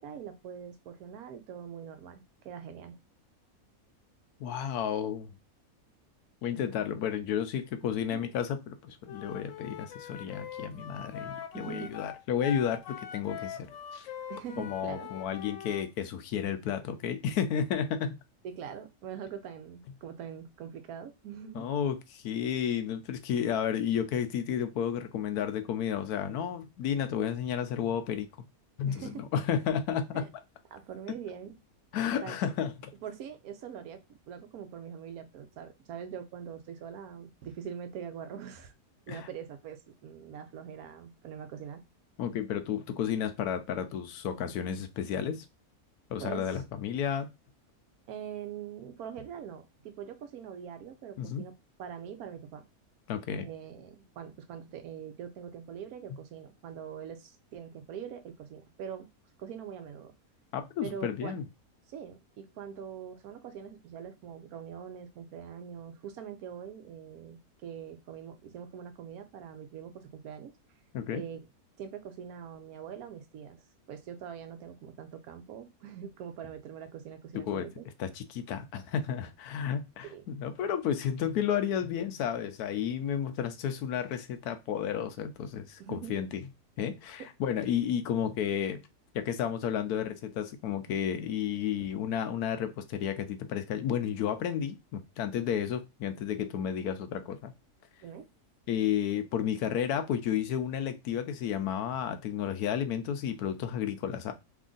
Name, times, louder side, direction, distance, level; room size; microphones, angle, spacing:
voice 1, 0.0-3.0 7.8-8.2 11.5-11.9 14.3-15.2 18.4-21.7 28.9-29.3 30.1-30.2 30.7-31.5 32.2-32.3 33.0-34.0 34.3-38.7 39.1-41.8 46.2-46.6 48.1-51.5 51.8-52.6 53.4-59.1 59.4-60.1 60.8-61.4 61.9-70.5 71.1-71.5 71.8-73.6 73.9-77.9 80.0-80.3 85.8-86.1 87.2-87.3 91.8-91.9 98.0-98.3, right 8 dB, 80° right, 1.2 m, -43 dB
voice 2, 4.4-5.3 6.4-14.1 14.6-18.2 21.5-28.3 28.8-30.3 31.9-32.7 39.1-39.3 42.2-45.5 46.1-47.3 51.2-51.4 53.1-53.5 60.5-61.4 70.9-71.2 77.3-77.7 78.0-86.4 86.8-88.8 89.1-97.5 98.7-104.3, left 8 dB, 85° left, 1.1 m, -32 dB
Wind instrument woodwind instrument, 9.1-15.9, left 9 dB, 70° left, 0.9 m, -43 dB
3.5 x 2.5 x 3.7 m
omnidirectional pair, 1.6 m